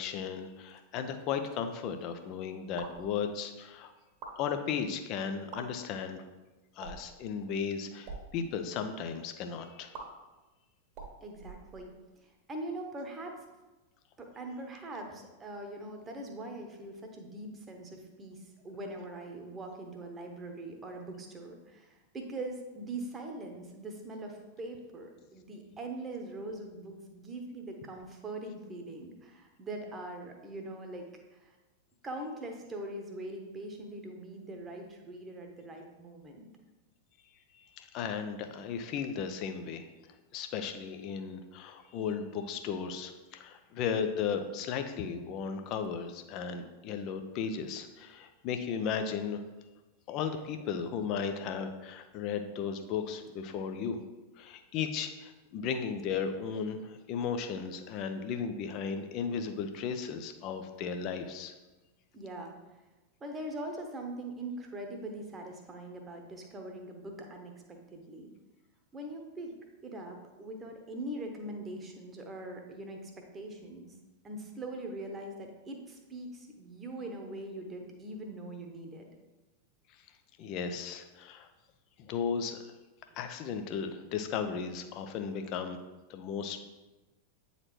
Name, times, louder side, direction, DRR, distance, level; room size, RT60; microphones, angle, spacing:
voice 1, 0.0-3.9 4.4-6.2 6.8-10.0 37.8-39.8 40.3-49.4 50.1-54.0 54.4-61.5 80.4-81.5 82.0-82.6 83.2-85.8 86.1-86.6, left 6 dB, 40° left, 7 dB, 0.6 m, -35 dB
sound 1, 2.7-3.1 4.0-4.4 5.4-5.6 6.8-7.1 7.9-8.2 9.9-10.0 10.9-12.1, right 4 dB, 45° right, 1.2 m, -45 dB
voice 2, 11.2-11.9 12.2-13.4 14.2-31.6 32.0-36.5 62.1-62.5 63.2-68.3 68.9-69.5 69.8-74.0 74.2-79.1, right 1 dB, 20° right, 3 dB, 1.0 m, -42 dB
8.6 x 4.1 x 3.1 m, 1.1 s
figure-of-eight pair, 90°, 0 cm